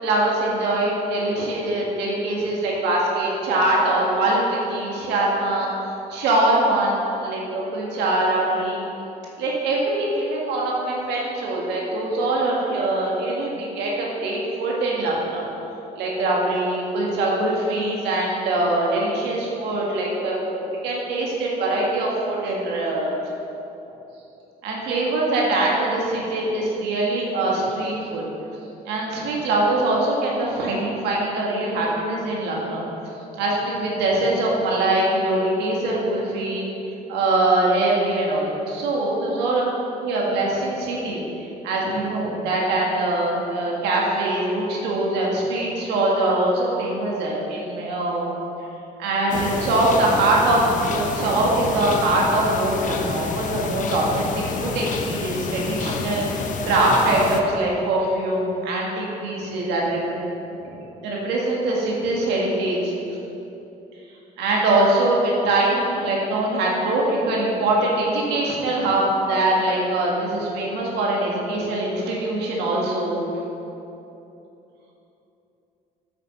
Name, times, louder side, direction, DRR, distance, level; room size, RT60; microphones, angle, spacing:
voice 1, 0.0-5.7 6.1-8.9 9.4-15.5 16.0-23.1 24.6-28.2 28.9-32.9 33.4-36.7 37.1-39.6 40.0-48.3 49.0-60.0 60.5-60.8 61.0-62.9 64.4-73.2, right 2 dB, 90° right, -3 dB, 1.9 m, -23 dB
sound 1, 49.3-57.4, left 4 dB, 50° left, 0.9 m, -28 dB
7.4 x 7.3 x 6.6 m, 3.0 s
cardioid pair, 110°, 17 cm